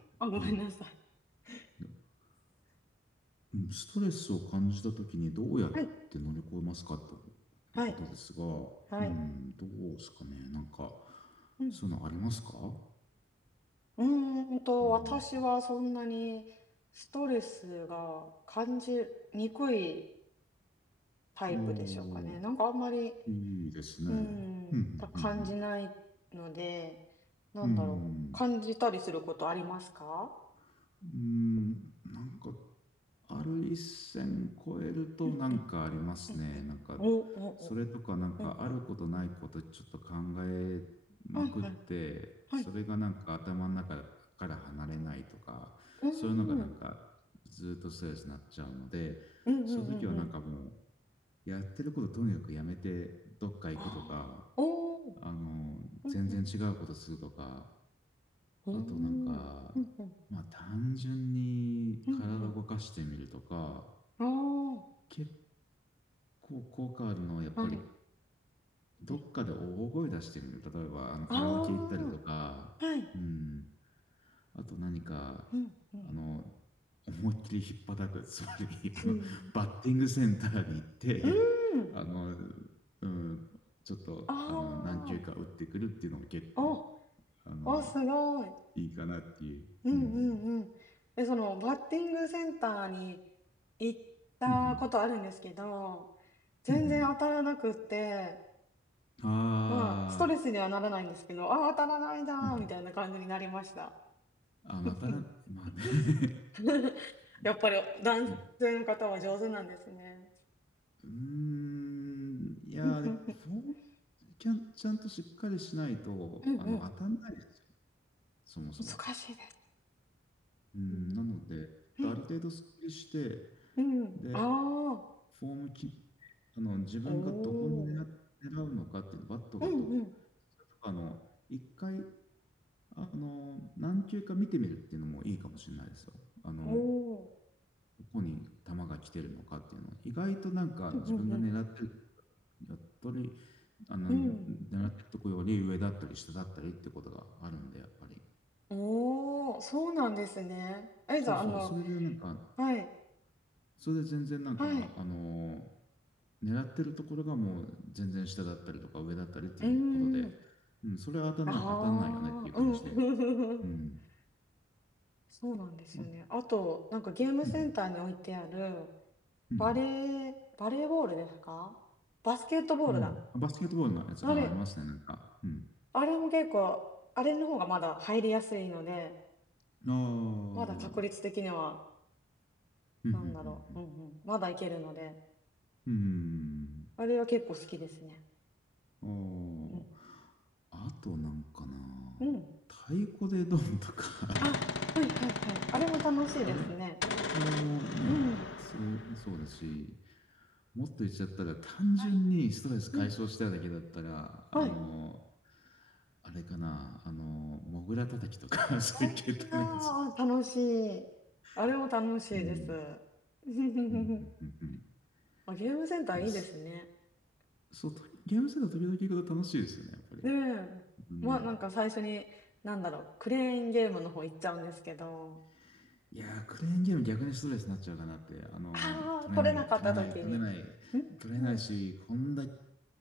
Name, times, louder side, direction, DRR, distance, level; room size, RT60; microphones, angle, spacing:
voice 1, 0.2-0.9 1.5-1.6 5.7-5.9 7.7-7.9 8.9-9.1 11.6-11.8 14.0-16.4 17.0-19.1 19.3-20.0 21.4-23.1 24.1-24.8 25.2-25.9 26.3-27.0 27.5-28.0 28.3-30.3 35.2-35.6 36.3-36.6 37.0-37.7 38.4-38.8 41.3-41.8 42.5-42.7 46.0-46.7 49.5-50.3 53.8-54.3 54.6-55.1 56.0-56.4 58.7-59.5 59.7-60.1 62.1-62.5 64.2-64.8 67.6-67.8 69.1-69.2 71.3-72.2 72.8-73.1 75.5-76.1 79.0-79.4 81.2-81.9 84.3-85.2 86.6-86.8 87.7-88.5 89.8-90.7 91.2-93.2 93.8-93.9 94.4-96.0 96.6-98.4 99.7-103.9 104.8-105.2 105.8-105.9 106.6-107.1 107.4-108.3 108.6-110.3 112.8-113.2 116.4-116.8 118.8-119.5 120.9-121.2 122.0-122.2 123.8-125.0 127.1-128.0 129.6-130.1 136.6-137.3 140.9-141.5 144.1-144.5 148.7-151.7 152.6-152.9 154.6-154.9 159.6-160.3 161.5-163.6 165.4-168.9 169.6-171.7 172.2-173.1 174.2-174.6 175.9-176.8 177.2-179.1 180.5-181.8 183.1-185.1 187.0-188.2 189.7-189.9 192.2-192.5 194.4-194.6 194.9-197.0 198.1-198.4 202.9-203.1 204.5-204.8 208.9-209.1 209.5-211.0 211.6-213.0 213.4-214.2 215.5-216.8 220.2-220.8 221.2-222.2 222.6-225.4 228.7-230.4 230.9-231.6, left 1 dB, 15° left, 0 dB, 2.5 m, -34 dB
voice 2, 3.5-5.7 6.1-7.2 7.9-8.7 9.0-11.4 11.7-12.8 14.8-15.2 21.5-22.4 23.3-24.4 24.7-25.5 27.6-28.4 31.0-32.5 33.3-37.0 37.7-40.8 41.2-42.3 42.7-44.0 44.4-46.9 47.5-49.4 49.8-50.7 51.5-54.4 55.2-57.6 58.7-59.7 60.3-63.8 65.1-65.3 66.4-67.8 69.0-72.7 73.1-73.6 74.3-75.4 76.0-76.5 77.1-81.3 81.9-82.7 83.0-83.4 83.9-86.4 87.5-87.8 88.8-89.7 89.9-90.3 94.5-94.8 96.7-97.1 99.2-100.3 102.4-102.7 104.6-106.3 108.3-108.4 111.0-113.1 113.4-113.7 114.4-117.4 118.5-119.0 120.7-121.7 122.0-123.4 124.2-124.5 125.4-125.9 126.6-128.0 128.4-129.7 130.8-131.1 131.5-132.1 133.0-136.8 138.1-141.9 142.7-143.6 143.9-144.9 145.2-148.2 151.3-152.4 153.8-155.7 156.4-160.2 160.8-162.9 163.6-164.0 165.9-166.1 167.4-167.6 169.5-169.8 172.9-175.6 179.8-180.9 183.0-183.8 185.9-186.9 189.0-190.3 190.7-192.2 192.7-194.5 196.0-196.1 196.4-196.7 197.3-198.2 198.7-200.5 200.7-205.1 205.6-205.9 206.2-209.9 211.4-211.7 212.3-212.7 213.9-214.8 216.1-216.4 217.7-220.2 221.1-221.4 225.5-232.5, equal, 30° left, 3 dB, 2.3 m, -37 dB
Gunshot gunfire, 193.9-196.8 197.0-199.7, left 3 dB, 80° left, 1.3 m, -37 dB
23.5 x 19.5 x 9.1 m, 0.69 s
head